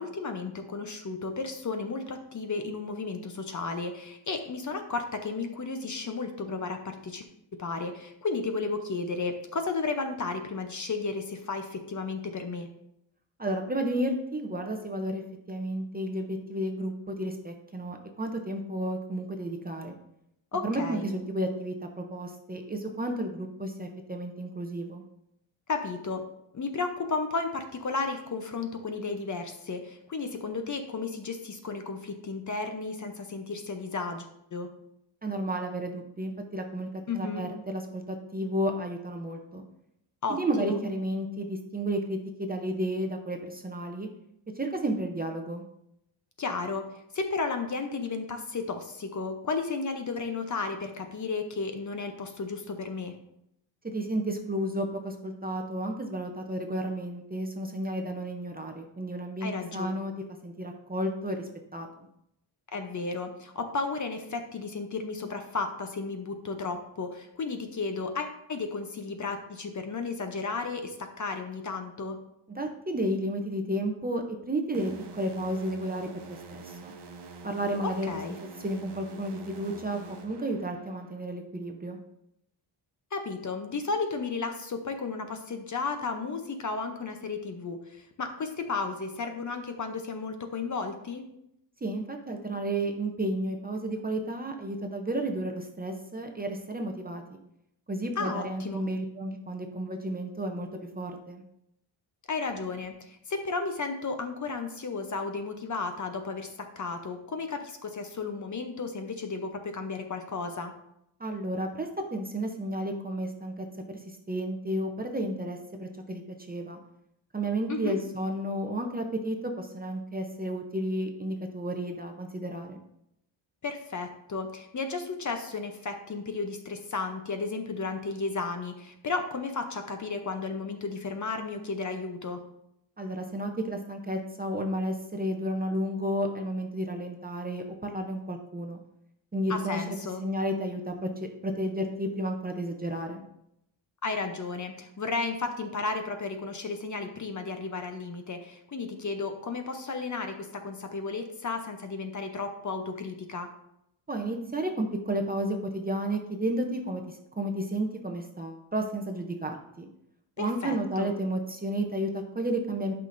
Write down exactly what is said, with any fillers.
Ultimamente ho conosciuto persone molto attive in un movimento sociale e mi sono accorta che mi incuriosisce molto provare a partecipare. Quindi ti volevo chiedere cosa dovrei valutare prima di scegliere se fa effettivamente per me? Allora, prima di unirti, guarda se i valori effettivamente gli obiettivi del gruppo ti rispecchiano e quanto tempo vuoi comunque dedicare. Ok, Informati anche sul tipo di attività proposte e su quanto il gruppo sia effettivamente inclusivo. capito. Mi preoccupa un po' in particolare il confronto con idee diverse, quindi secondo te come si gestiscono i conflitti interni senza sentirsi a disagio? È normale avere dubbi, infatti la comunicazione aperta e Mhm. l'ascolto attivo aiutano molto. Chiedi magari Ottimo. chiarimenti, distingui le critiche dalle idee da quelle personali e cerca sempre il dialogo. Chiaro, se però l'ambiente diventasse tossico, quali segnali dovrei notare per capire che non è il posto giusto per me? Se ti senti escluso, poco ascoltato o anche svalutato regolarmente, sono segnali da non ignorare, quindi un Hai ambiente ragione, sano ti fa sentire accolto e rispettato. è vero. Ho paura in effetti di sentirmi sopraffatta se mi butto troppo, quindi ti chiedo, hai dei consigli pratici per non esagerare e staccare ogni tanto? Datti dei limiti di tempo e prenditi delle piccole pause regolari per te stesso. Parlare magari Ok, delle tue sensazioni con qualcuno di fiducia può comunque aiutarti a mantenere l'equilibrio. capito. Di solito mi rilasso poi con una passeggiata, musica o anche una serie ti vu, ma queste pause servono anche quando si è molto coinvolti? Sì, infatti alternare impegno e pause di qualità aiuta davvero a ridurre lo stress e a restare motivati. Così puoi Ah, dare anche il ottimo. meglio anche quando il coinvolgimento è molto più forte. Hai ragione. Se però mi sento ancora ansiosa o demotivata dopo aver staccato, come capisco se è solo un momento o se invece devo proprio cambiare qualcosa? Allora, presta attenzione a segnali come stanchezza persistente o perdita di interesse per ciò che ti piaceva. Cambiamenti del Mhm. sonno o anche l'appetito possono anche essere utili indicatori da considerare. Perfetto. Mi è già successo in effetti in periodi stressanti, ad esempio durante gli esami, però come faccio a capire quando è il momento di fermarmi o chiedere aiuto? Allora, se noti che la stanchezza o il malessere durano a lungo, è il momento di rallentare o parlare con qualcuno. Quindi Ha riconoscere questi senso. segnali ti aiuta a proce- proteggerti prima ancora di esagerare. Hai ragione. Vorrei infatti imparare proprio a riconoscere i segnali prima di arrivare al limite, quindi ti chiedo come posso allenare questa consapevolezza senza diventare troppo autocritica? Puoi iniziare con piccole pause quotidiane chiedendoti come ti, come ti senti e come stai, però senza giudicarti. O anche Perfetto. annotare le tue emozioni ti aiuta a cogliere i cambiamenti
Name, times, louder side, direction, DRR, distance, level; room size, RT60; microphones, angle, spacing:
voice 1, 0.0-7.2 7.6-12.7 20.5-21.1 25.7-26.2 26.5-34.2 34.5-34.7 37.1-37.5 40.2-40.8 46.4-46.8 47.1-53.1 59.4-59.9 62.7-72.2 77.8-78.4 83.1-91.2 98.2-98.9 102.3-110.7 117.7-118.0 123.6-132.4 139.5-140.2 144.0-153.5 160.4-161.1, left 4 dB, 40° left, 6 dB, 0.7 m, -33 dB
voice 2, 13.4-19.9 20.6-25.0 35.2-36.9 37.1-39.6 40.4-44.1 44.6-45.6 53.8-60.1 60.4-62.1 72.5-76.9 77.4-78.1 78.6-82.0 91.8-97.2 97.9-101.4 111.2-116.2 116.5-116.8 117.3-122.8 133.0-138.8 139.3-143.2 154.1-159.9 160.4-162.9, right 1 dB, 20° right, 3 dB, 0.6 m, -32 dB
sound 1, 74.7-81.2, right 4 dB, 55° right, 0.9 m, -46 dB
11.5 x 5.8 x 2.6 m, 0.78 s
wide cardioid pair, 175°, 48 cm